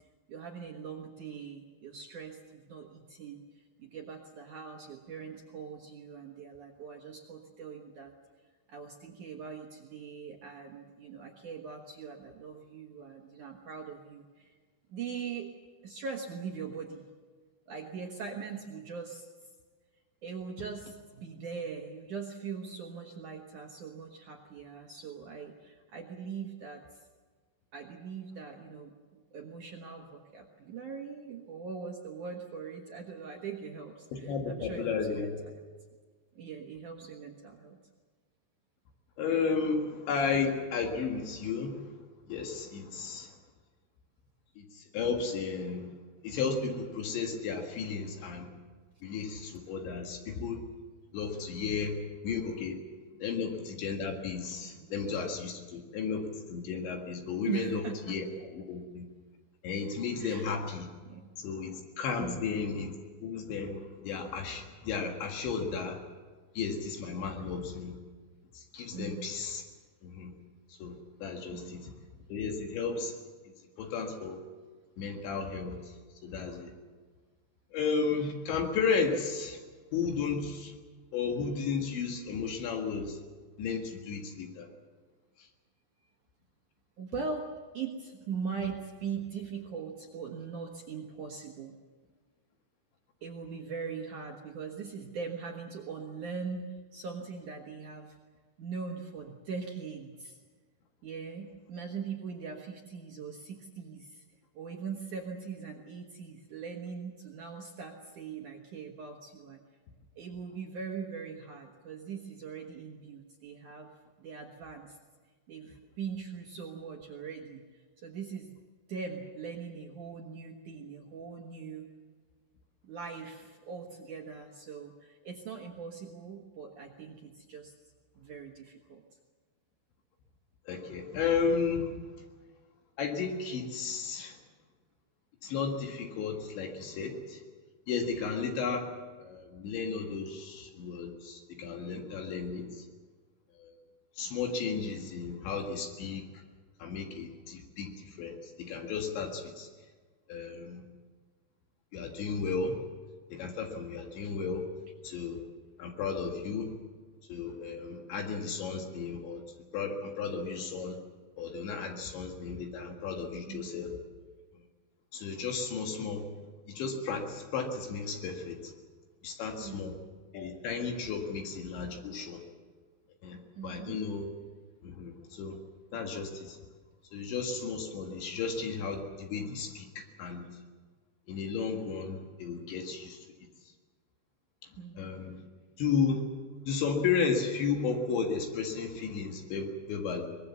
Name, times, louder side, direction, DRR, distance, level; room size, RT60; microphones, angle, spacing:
voice 1, 0.3-8.1 8.7-14.5 14.9-15.5 15.8-17.1 17.7-19.2 20.2-26.8 27.7-35.3 36.4-37.8 53.2-53.4 54.6-54.9 57.5-58.2 60.2-60.5 61.1-61.3 62.2-62.6 68.9-69.3 71.5-71.8 87.0-87.5 87.7-91.7 93.2-98.2 98.6-100.4 101.0-104.2 104.5-109.6 110.2-113.9 114.2-115.0 115.5-118.5 118.9-121.9 122.8-127.7 128.2-129.0 163.5-163.8 169.6-169.9 173.6-174.0 184.8-185.1, right 6 dB, 60° right, 1 dB, 2.1 m, -41 dB
voice 2, 34.1-35.4 39.2-41.9 42.3-43.3 44.6-45.9 46.2-48.5 49.0-50.6 51.1-52.0 52.2-52.8 53.2-59.1 59.6-60.9 61.4-62.9 63.2-66.0 66.6-68.0 68.5-69.6 70.0-70.3 70.8-71.9 72.3-73.1 73.8-74.4 75.0-75.9 76.2-76.7 77.7-79.6 79.9-80.8 81.1-83.2 83.6-84.7 85.4-85.5 130.7-132.0 133.0-134.4 135.4-137.4 137.9-138.9 139.2-142.9 143.6-143.8 144.2-146.2 146.8-149.7 150.3-150.8 151.9-152.8 153.3-154.7 155.0-155.4 155.8-156.8 157.3-159.4 159.7-161.0 161.4-163.9 165.1-166.2 166.7-168.7 169.2-170.0 170.3-172.4 173.2-174.3 174.8-175.6 175.9-176.6 177.1-180.5 181.3-183.3 185.0-185.4 185.8-186.3 186.7-190.3, left 5 dB, 70° left, 2 dB, 4.1 m, -34 dB
23.5 x 21.0 x 7.3 m, 1.5 s
omnidirectional pair, 5.5 m